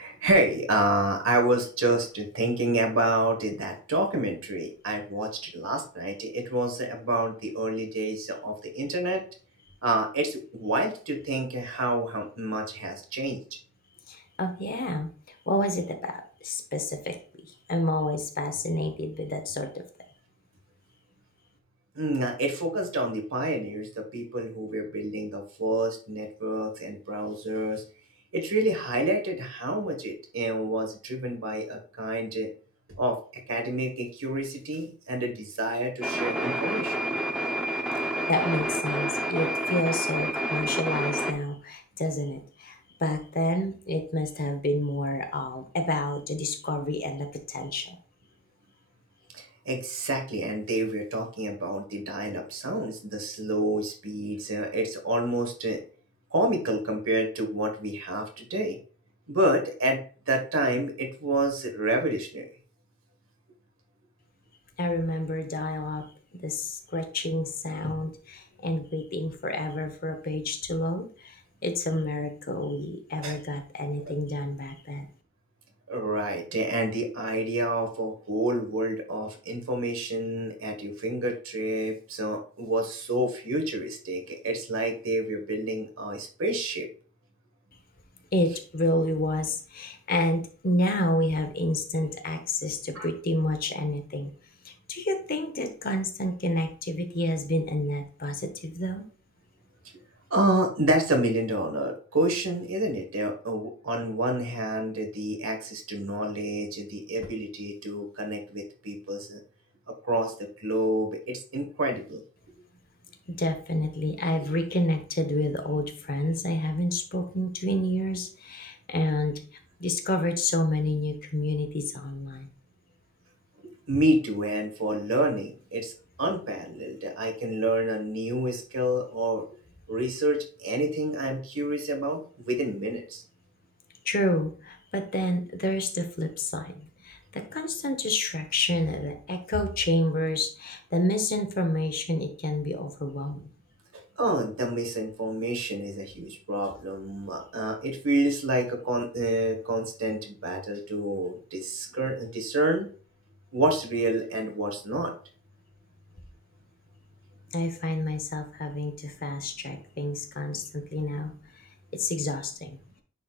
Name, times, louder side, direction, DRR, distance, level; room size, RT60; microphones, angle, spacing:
voice 1, 0.0-9.2 9.8-13.4 21.9-27.8 28.3-32.5 33.0-33.2 33.5-37.0 49.3-55.8 56.3-58.8 59.3-60.0 60.3-62.5 73.2-73.4 74.0-74.1 75.9-86.9 92.9-93.1 100.3-109.4 110.0-112.2 114.4-114.5 123.6-125.9 126.2-129.5 129.9-133.2 144.2-152.9 153.5-155.1, right 1 dB, 75° right, 4 dB, 1.6 m, -28 dB
voice 2, 14.1-17.2 17.7-19.8 38.3-48.0 64.8-66.1 66.3-75.1 88.3-94.3 94.6-99.0 113.3-119.4 119.8-122.5 134.0-143.4 157.5-161.3 161.9-162.8, left 1 dB, 45° left, 8 dB, 1.0 m, -29 dB
sound 1, 36.0-41.3, right 1 dB, 5° right, 0.8 m, -29 dB
10.0 x 4.2 x 2.4 m, 0.40 s
head